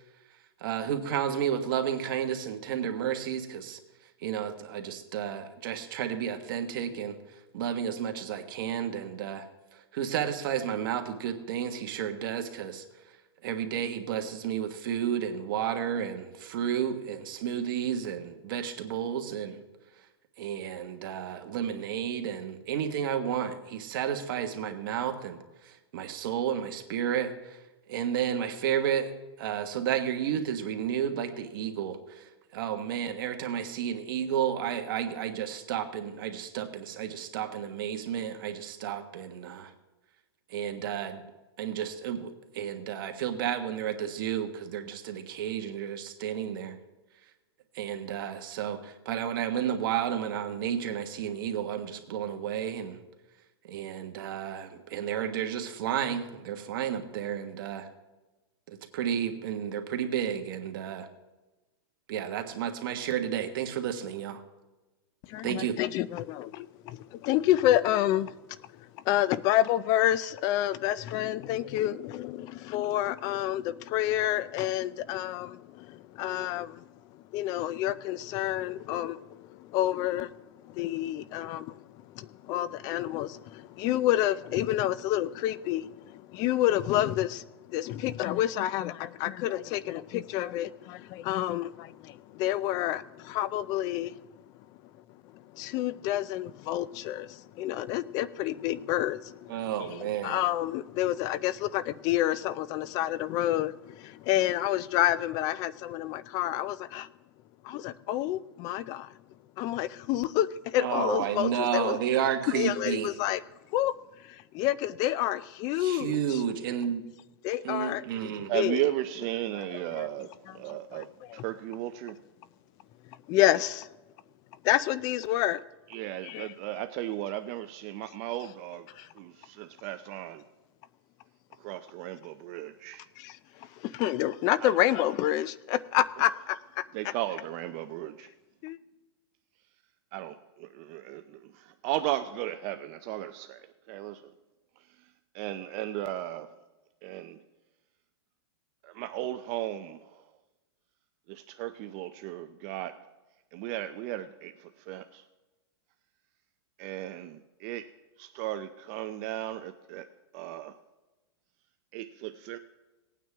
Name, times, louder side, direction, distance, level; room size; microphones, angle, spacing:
voice 1, 0.6-3.8 4.2-12.8 13.4-19.6 20.4-27.6 27.9-29.1 29.4-39.7 40.5-41.2 41.6-46.8 47.7-53.0 53.7-57.9 58.7-61.1 62.1-64.4 65.4-65.8 99.5-100.4 110.8-113.1 115.8-117.0 117.6-118.5, right 9 dB, 55° right, 1.4 m, -32 dB
voice 2, 65.2-94.4 94.9-107.1 107.6-109.2 109.6-112.0 112.5-113.4 113.7-116.4 117.4-118.9 119.5-120.1 120.5-121.4 123.0-123.9 124.6-125.6 126.2-126.5 128.9-129.1 133.2-136.8 138.6-138.8, left 13 dB, 30° left, 0.4 m, -29 dB
voice 3, 118.5-122.2 125.9-128.9 129.1-130.4 131.6-133.1 134.6-134.7 136.9-138.3 140.1-144.2 145.3-146.5 147.0-147.4 148.8-150.2 151.3-153.0 153.5-155.2 156.8-157.9 158.2-160.1 160.3-160.8 161.9-162.6, right 14 dB, 35° right, 0.5 m, -35 dB
18.5 x 9.2 x 3.5 m
supercardioid pair, 155°, 14 cm